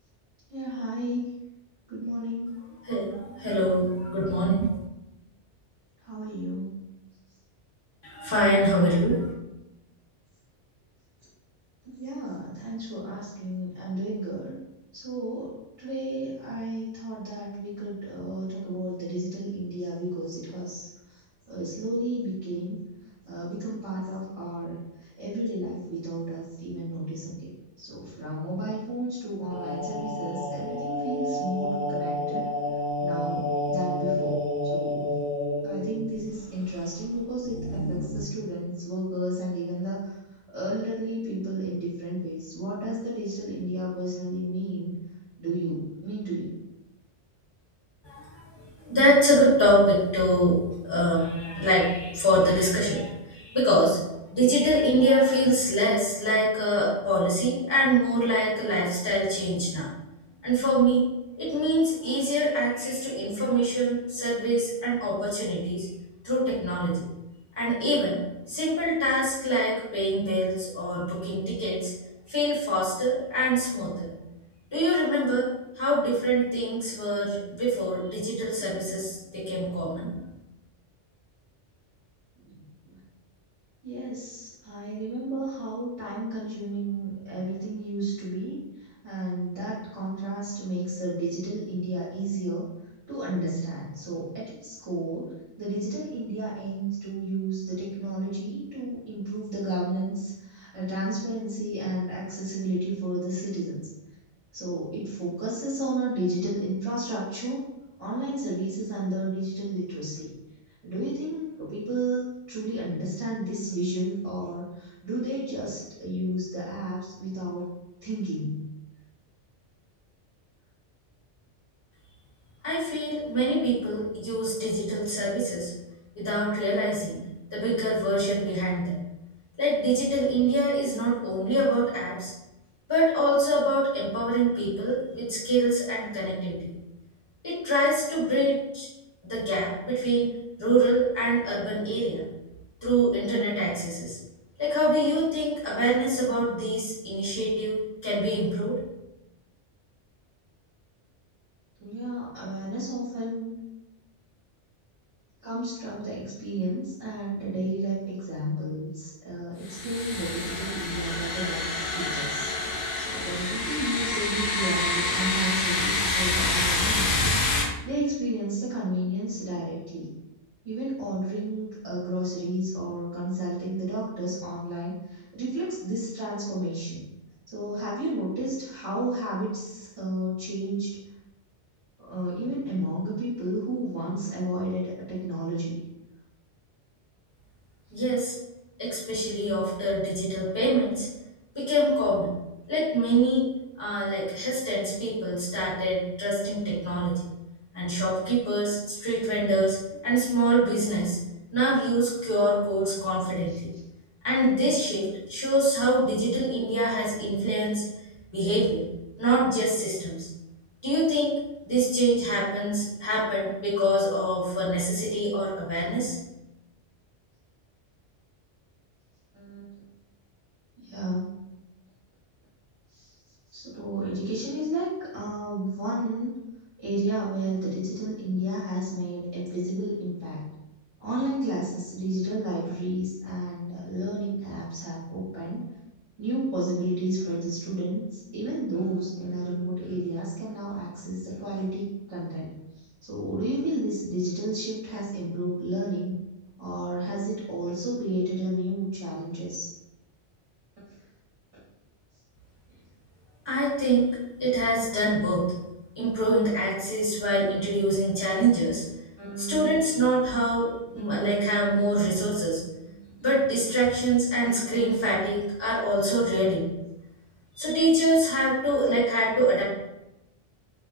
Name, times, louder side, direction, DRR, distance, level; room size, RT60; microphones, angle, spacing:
voice 1, 0.5-1.3 1.9-2.6 6.0-6.8 11.8-14.6 14.9-21.2 21.5-22.8 23.2-27.5 27.8-32.5 33.0-34.3 34.6-35.2 35.6-40.2 40.5-44.9 45.4-46.5 82.4-83.0 83.8-88.6 89.0-92.7 93.1-95.3 95.6-103.9 104.5-107.7 108.0-110.3 110.8-117.7 118.0-118.7 151.8-153.5 155.4-162.5 163.0-170.1 170.6-177.0 177.5-180.9 182.1-185.8 189.8-189.9 203.5-203.6 219.3-219.7 220.8-221.3 222.9-223.1 223.5-226.3 226.8-230.4 231.0-235.6 236.2-242.5 243.0-246.1 246.6-249.7 259.2-259.7 260.9-261.6 263.0-263.1 264.7-265.0, right 1 dB, 75° right, -10 dB, 1.3 m, -32 dB
voice 2, 2.8-4.7 8.0-9.3 48.1-48.4 48.8-54.0 54.3-59.9 60.4-61.0 61.4-65.9 66.2-67.0 67.6-71.9 72.3-74.1 74.7-75.5 75.7-80.1 122.6-125.7 126.1-127.2 127.5-129.0 129.6-132.3 132.9-136.7 137.4-138.9 139.2-140.3 140.6-142.2 142.8-144.2 144.6-148.8 187.9-188.3 188.8-191.1 191.5-192.3 192.7-193.4 193.8-197.2 197.7-199.8 200.0-201.2 201.5-203.7 204.2-207.8 208.3-208.8 209.2-210.3 210.8-211.3 211.6-216.2 253.4-254.1 254.4-255.4 256.0-258.8 259.4-262.6 263.2-266.6 267.5-269.6, right 1 dB, 20° left, -8 dB, 1.2 m, -25 dB
sound 1, 29.5-36.4 36.7-36.8 37.4-38.2, left 1 dB, 45° left, 1.2 m, -30 dB
suspense short, 159.6-167.6, left 2 dB, 80° left, 0.9 m, -27 dB
2.8 x 2.0 x 2.4 m, 0.91 s
omnidirectional pair, 1.2 m